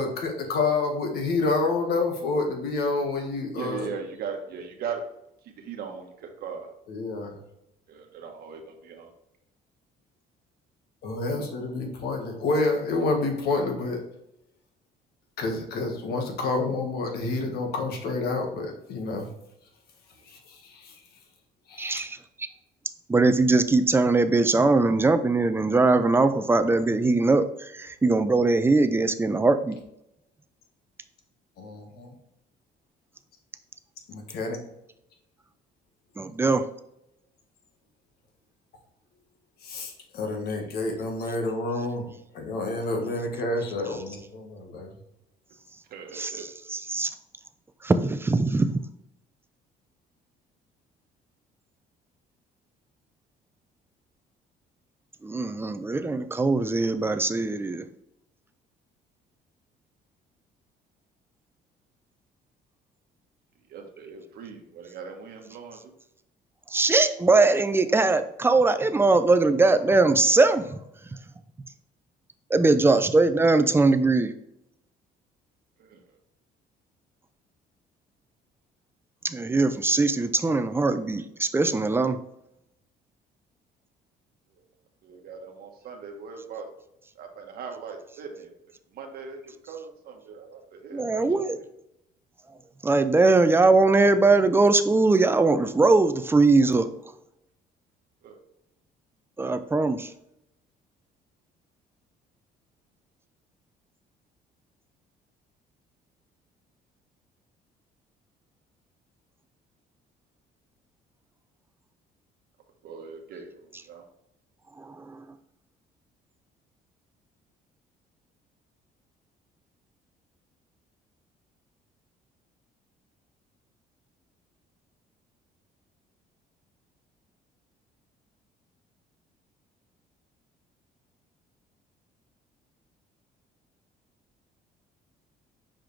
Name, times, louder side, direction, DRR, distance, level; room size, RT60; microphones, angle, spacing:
voice 1, 0.0-3.9 6.9-7.4 11.0-14.0 15.4-19.3 20.2-21.0 21.7-22.0 31.6-32.1 34.1-34.6 39.6-44.9, left 3 dB, 70° left, 2 dB, 1.6 m, -28 dB
voice 2, 3.6-5.0 5.6-6.7 7.9-9.1 45.9-46.5 63.7-65.9 75.8-76.0 85.0-86.7 87.2-88.5 88.9-91.2 91.5-91.6 98.2-98.4 112.8-113.6 113.9-114.0, right 6 dB, 65° right, 3 dB, 1.3 m, -39 dB
voice 3, 21.8-22.2 23.1-29.8 36.2-36.6 46.1-47.1 47.8-48.8 55.2-57.9 66.7-70.7 72.5-74.3 79.2-82.2 90.9-91.6 92.8-96.9 99.4-100.1 114.8-115.2, right 3 dB, 15° right, 10 dB, 0.5 m, -21 dB
6.1 x 4.9 x 3.3 m, 0.81 s
cardioid pair, 110°, 17 cm